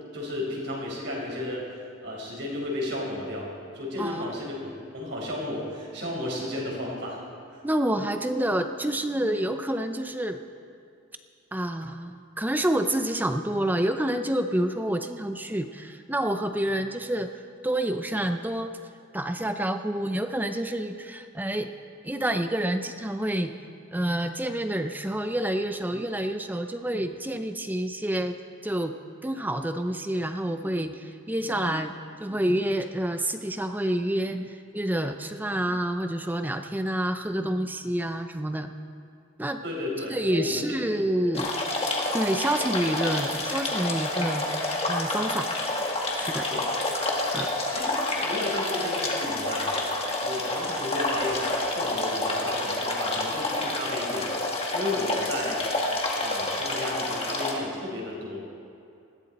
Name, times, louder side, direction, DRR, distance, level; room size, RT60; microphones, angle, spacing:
voice 1, 0.1-7.2 7.5-7.6 39.6-40.8 41.2-41.3 46.5-46.7 47.4-49.9 50.2-51.4 51.7-55.6 56.2-58.4, left 1 dB, 55° right, -3 dB, 4.8 m, -33 dB
voice 2, 4.0-4.3 7.6-10.4 11.5-17.3 17.6-18.7 19.1-21.7 22.0-23.5 23.9-28.4 28.6-28.9 29.2-31.9 32.2-38.7 39.4-39.6 40.1-41.5 42.1-45.5 46.2-46.5 47.3-47.5, right 1 dB, 10° right, 7 dB, 0.5 m, -28 dB
sound 1, 41.3-57.5, left 2 dB, 30° left, 1.7 m, -28 dB
20.0 x 15.0 x 4.2 m, 2.5 s
head